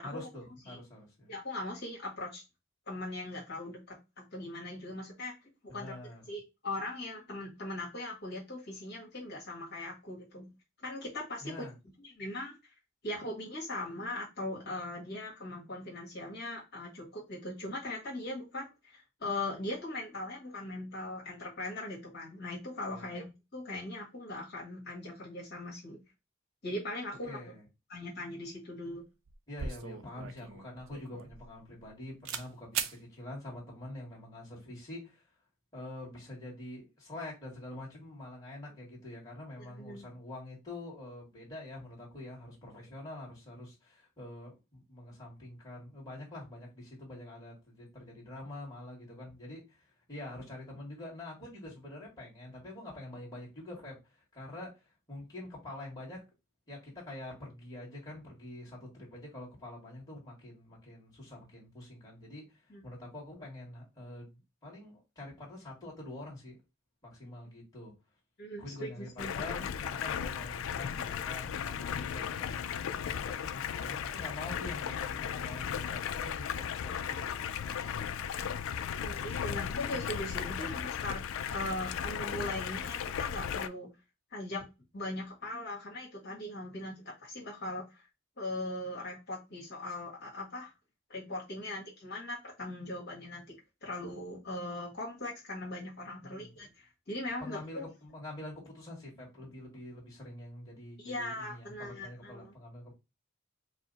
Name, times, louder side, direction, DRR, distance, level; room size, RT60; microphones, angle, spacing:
voice 1, 0.0-1.3 5.7-6.2 11.4-11.7 22.9-23.2 27.2-27.6 29.5-35.3 35.7-56.2 56.7-66.6 67.0-67.9 68.6-78.6 96.2-96.6 97.4-102.9, left 1 dB, 20° left, -6 dB, 1.7 m, -46 dB
voice 2, 1.3-2.4 2.9-5.4 5.7-5.9 6.3-10.5 10.8-11.6 12.0-12.7 13.0-23.2 23.5-26.0 26.6-27.4 27.9-29.0 39.7-40.1 62.7-62.8 68.4-69.7 72.2-72.3 79.0-83.9 84.3-84.6 84.9-88.1 88.4-90.7 91.1-93.5 93.8-97.8 101.0-102.5, left 1 dB, 50° left, -4 dB, 1.5 m, -40 dB
sound 1, 28.9-29.0 29.3-31.9 32.2-32.5 32.7-33.0, right 7 dB, 70° right, 0.5 m, -39 dB
Stream, 69.2-83.7, left 8 dB, 75° left, 0.3 m, -36 dB
4.8 x 2.1 x 3.9 m, 0.26 s
head